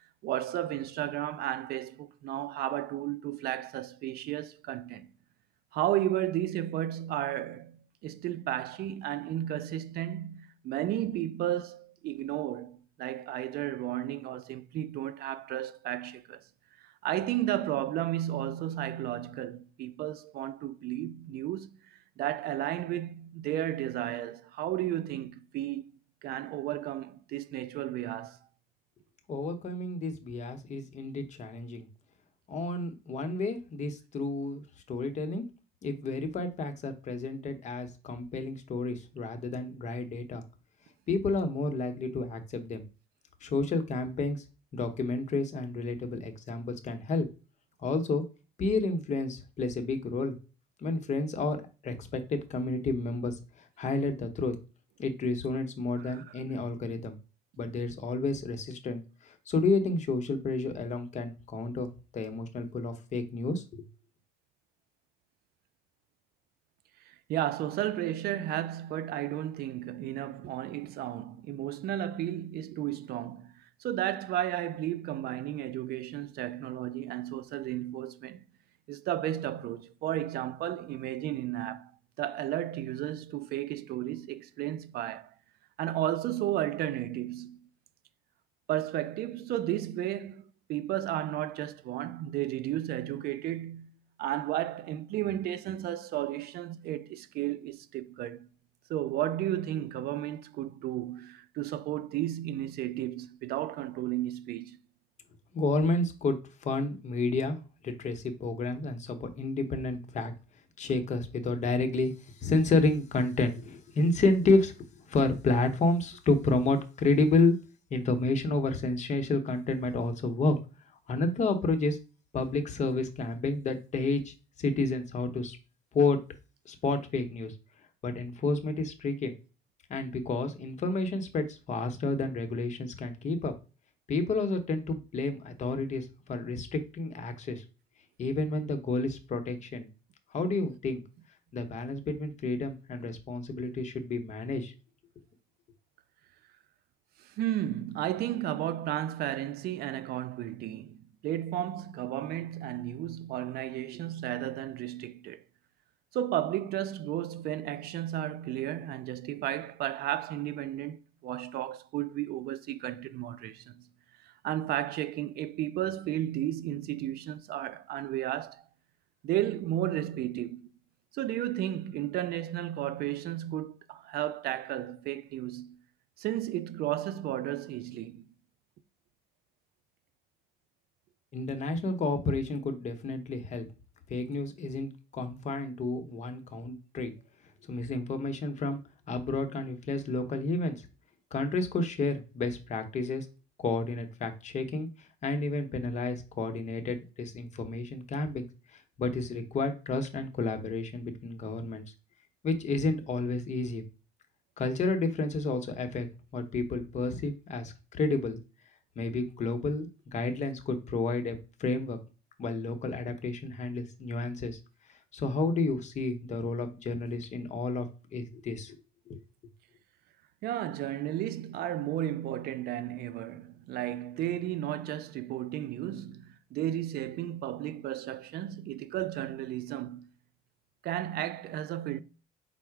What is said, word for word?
WhatsApp, Instagram, and Facebook now have a tool to flag suspicious content. However, these efforts are still patchy and inconsistent. Many people ignore like either warning or simply don't have trust fact checkers. I think the problem is also psychological. People want to believe news that align with their desires. How do you think we can overcome this natural bias? Overcoming this bias is indeed challenging. On one way, this through storytelling. If verified facts are presented as compelling stories rather than dry data, people are more likely to accept them. Social campaigns, documentaries, and relatable examples can help. Also, peer influence plays a big role. When friends or respected community members highlight the truth, it resonates more than any algorithm. But there's always resistance. So, do you think social pressure alone can counter the emotional pull of fake news? Yeah, social pressure helps, but I don't think enough on its own. Emotional appeal is too strong. So that's why I believe combining education, technology, and social reinforcement is the best approach. For example, imagine in app, the alert users to fake stories explains why, and also show alternatives perspective. So this way people are not just warned, they reduce educated, and what implementations as solutions at scale is difficult. So what do you think governments could do to support these initiatives without controlling speech? Governments could fund media literacy programs and support independent fact checkers without directly censoring content. Incentives for platforms to promote credible information over sensational content might also work. Another approach is public service campaigns that teach citizens how to spot, spot fake news. But enforcement is tricky, and because information spreads faster than regulations can keep up. People also tend to blame authorities for restricting access, even when the goal is protection. How do you think the balance between freedom and responsibility should be managed? Hmm, I think about transparency and accountability. Platforms, governments, and news organizations rather than restricted. So, public trust grows when actions are clear and justified. Perhaps independent watchdogs could be oversee content moderations and fact checking. If people feel these institutions are unbiased, they'll more respective. So, do you think international corporations could help tackle fake news since it crosses borders easily? International cooperation could definitely help. Fake news isn't confined to one country, so misinformation from abroad can influence local events. Countries could share best practices, coordinate fact checking, and even penalize coordinated disinformation campaigns. But this requires trust and collaboration between governments, which isn't always easy. Cultural differences also affect what people perceive as credible. Maybe global guidelines could provide a framework while local adaptation handles nuances. So, how do you see the role of journalists in all of it- this? Yeah, journalists are more important than ever. Like they are not just reporting news, they are reshaping public perceptions. Ethical journalism can act as a filter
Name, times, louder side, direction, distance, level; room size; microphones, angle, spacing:
voice 1, 0.2-5.1 5.7-16.4 16.8-21.8 22.2-25.9 26.2-28.4 56.0-56.3 67.1-78.4 78.9-81.9 82.2-85.3 85.8-87.6 88.7-98.5 98.9-104.8 147.2-155.4 156.1-163.8 164.2-168.6 169.2-170.7 171.1-175.8 176.2-178.3 220.4-230.1 230.8-232.0, right 13 dB, 65° right, 0.4 m, -33 dB
voice 2, 29.3-31.9 32.5-35.4 35.8-40.4 41.1-42.8 43.4-44.4 44.7-47.3 47.8-48.2 48.6-50.3 50.8-51.6 51.8-53.4 53.8-54.5 55.0-57.2 57.6-63.9 105.5-107.6 107.8-110.3 110.8-112.1 112.4-117.6 117.9-120.5 121.1-122.0 122.3-124.3 124.6-125.6 125.9-126.2 126.7-127.5 128.0-129.3 129.9-133.5 134.1-137.6 138.2-139.9 140.3-141.0 141.5-144.7 181.3-183.7 184.1-187.1 187.7-188.8 189.1-190.9 191.3-193.3 193.6-194.9 195.2-198.5 199.0-201.8 202.4-203.8 204.6-206.1 206.3-208.4 209.0-212.0 212.4-214.6 215.1-217.9 218.1-218.8 219.1-219.2, left 3 dB, 45° left, 0.8 m, -30 dB
4.6 x 2.0 x 4.5 m
cardioid pair, 110°, 17 cm